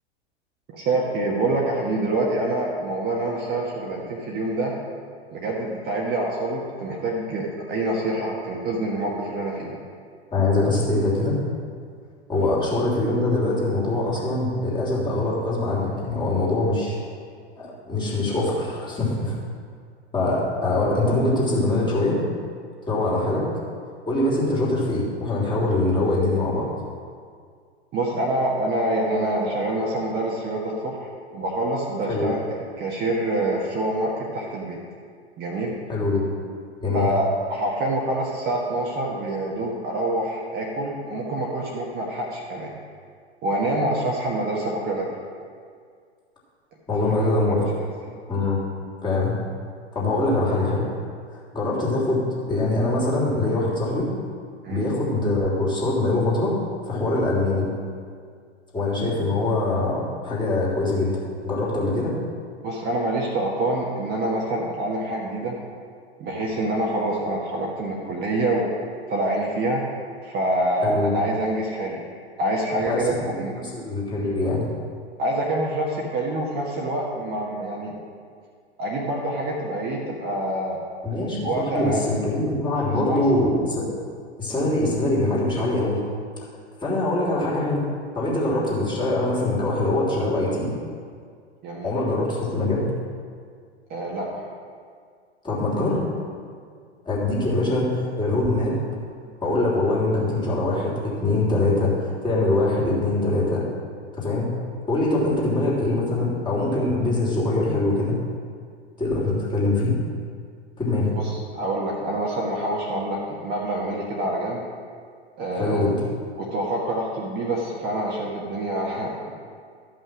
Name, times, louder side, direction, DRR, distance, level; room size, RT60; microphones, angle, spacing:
voice 1, 0.7-4.7 5.3-9.8 27.9-34.8 35.4-35.8 36.9-42.7 43.4-45.2 48.0-48.1 54.6-54.8 62.6-65.6 66.2-68.7 69.1-69.8 70.2-72.0 72.4-73.5 75.2-78.0 78.8-80.8 81.4-82.0 82.9-83.2 91.6-91.9 93.9-94.4 111.2-114.6 115.4-115.9 116.4-119.3, right 1 dB, 30° right, -2 dB, 1.5 m, -26 dB
voice 2, 10.3-11.4 12.3-17.0 17.6-19.3 20.1-22.2 22.9-23.5 24.1-26.7 32.1-32.3 35.9-36.2 36.8-37.1 46.9-47.6 48.3-48.6 49.0-49.4 49.9-50.8 51.3-54.1 54.7-56.5 56.8-57.7 58.7-61.2 61.4-62.1 70.8-71.1 72.9-74.6 81.0-83.8 84.4-86.0 86.8-87.9 88.1-90.7 91.8-92.9 95.4-96.0 97.0-98.8 99.4-103.7 104.2-104.5 104.8-108.2 109.0-110.0 110.8-111.1 115.5-116.0, left 2 dB, 15° left, -6 dB, 3.1 m, -23 dB
13.0 x 5.7 x 6.2 m, 2.1 s
figure-of-eight pair, 100°, 34 cm